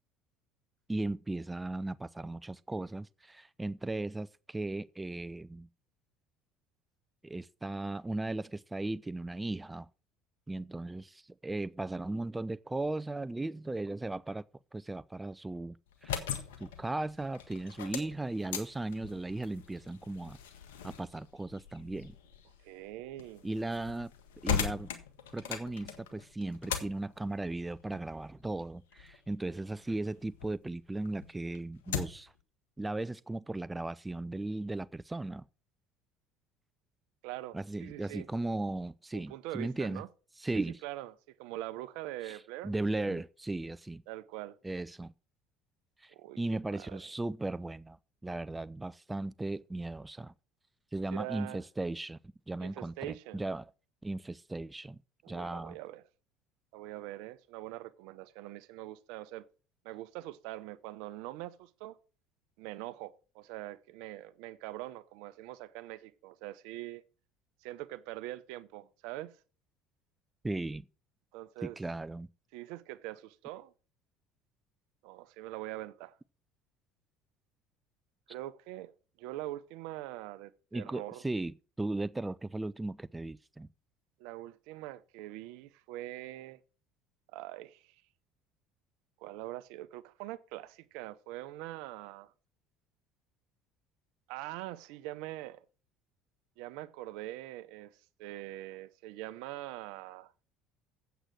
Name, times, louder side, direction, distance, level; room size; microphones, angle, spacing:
voice 1, 0.9-5.7 7.2-9.9 10.5-14.4 14.7-15.8 16.0-16.2 16.6-20.4 20.8-22.2 23.4-24.1 24.4-24.9 25.3-32.3 32.8-35.5 37.5-40.0 40.4-40.8 42.2-42.4 42.6-44.0 44.6-45.1 46.0-48.0 48.2-50.3 50.9-52.2 52.5-53.7 54.0-55.0 55.3-55.8 70.4-70.8 71.6-72.3 80.7-83.7, right 2 dB, 15° right, 0.4 m, -37 dB
sound 1, 15.9-30.6 31.0-32.4, left 8 dB, 75° left, 1.5 m, -40 dB
voice 2, 22.6-23.4 37.2-38.3 39.1-40.1 40.5-43.2 44.1-44.6 46.1-46.4 46.7-47.0 51.1-51.6 52.6-53.4 55.2-56.0 56.7-59.5 59.8-62.0 62.6-67.0 67.6-69.3 71.3-71.8 72.5-73.7 75.0-76.2 78.3-78.9 79.2-81.2 84.2-86.6 87.3-87.8 89.2-92.3 94.3-95.7 96.6-97.9 98.2-100.3, right 16 dB, 65° right, 0.7 m, -43 dB
8.0 x 7.9 x 6.1 m
hypercardioid pair, 65°, 0 cm